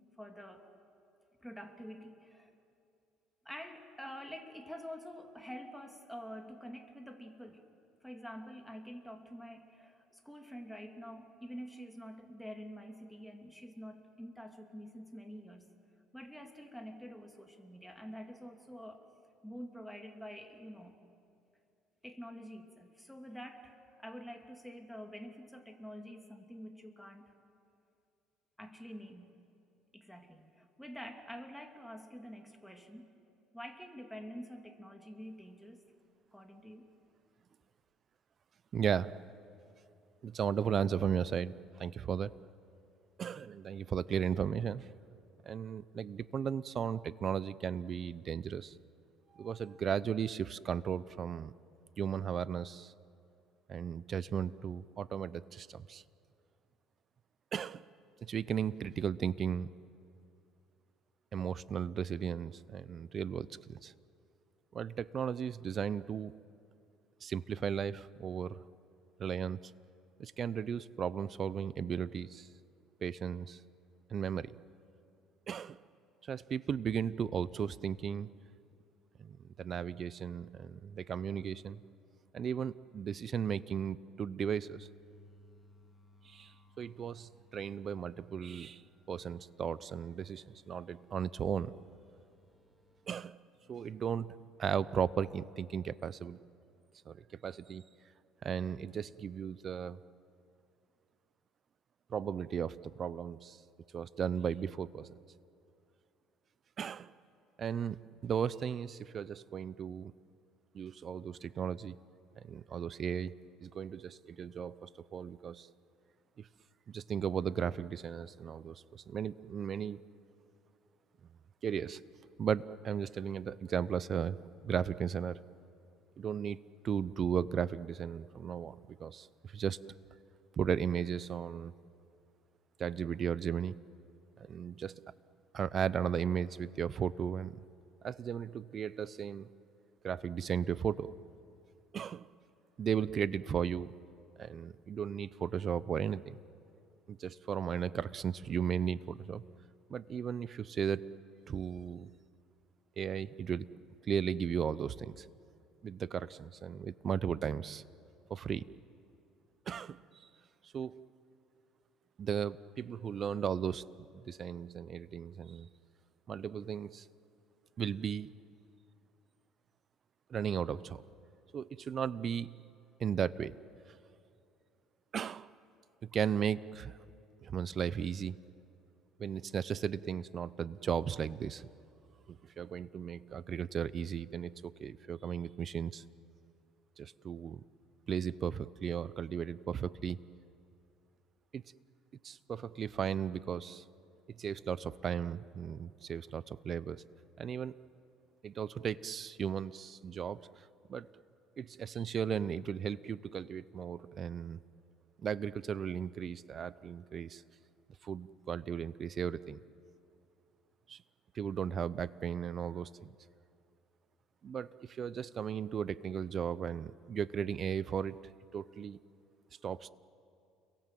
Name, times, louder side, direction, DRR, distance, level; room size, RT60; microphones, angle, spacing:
voice 1, 0.2-0.7 1.4-2.5 3.4-7.6 8.0-15.7 16.1-19.1 19.4-21.0 22.0-27.3 28.6-29.4 29.9-33.1 33.5-35.8 36.3-36.9, equal, ahead, 4 dB, 2.7 m, -48 dB
voice 2, 38.7-39.1 40.2-41.5 41.8-42.3 43.2-44.8 45.5-48.7 49.3-51.5 52.0-52.9 53.7-56.0 57.5-57.8 58.2-59.7 61.3-63.9 64.7-66.3 67.2-68.6 69.2-69.6 70.2-72.5 73.0-73.6 74.1-74.5 75.5-75.8 76.3-78.3 79.2-81.8 82.3-84.9 86.2-88.8 89.1-91.7 93.1-93.3 93.7-96.4 97.1-97.8 98.4-100.0 102.1-103.6 103.9-105.1 106.8-107.1 107.6-110.1 110.7-112.0 112.4-113.3 113.6-115.7 116.4-116.5 116.9-120.0 121.6-122.0 122.4-124.4 124.6-125.4 126.2-126.6 126.8-129.8 130.6-131.7 132.8-133.7 134.4-135.0 135.5-137.6 138.0-139.5 140.0-141.1 141.9-142.3 142.8-143.9 144.4-146.4 147.1-149.4 149.9-151.0 151.5-152.1 153.0-153.7 154.1-155.3 155.8-157.8 158.3-158.6 159.7-160.0 160.6-161.0 162.2-163.8 164.1-165.7 166.3-167.0 167.8-168.3 170.3-171.0 171.5-172.6 173.0-173.5 175.1-175.5 176.0-177.0 177.4-178.4 179.2-181.7 182.6-186.0 187.0-187.6 188.1-190.2 191.5-191.6 192.2-193.8 194.4-197.0 197.4-197.8 198.4-200.4 200.9-201.1 201.6-204.6 205.2-207.4 208.0-209.6 210.9-211.0 211.3-213.1 214.4-218.2 218.5-219.0 219.6-219.9, right 8 dB, 40° right, 18 dB, 0.7 m, -36 dB
sound 1, 84.7-93.3, left 2 dB, 20° left, 2.3 m, -64 dB
30.0 x 23.0 x 7.6 m, 2.6 s
supercardioid pair, 100°, 0 cm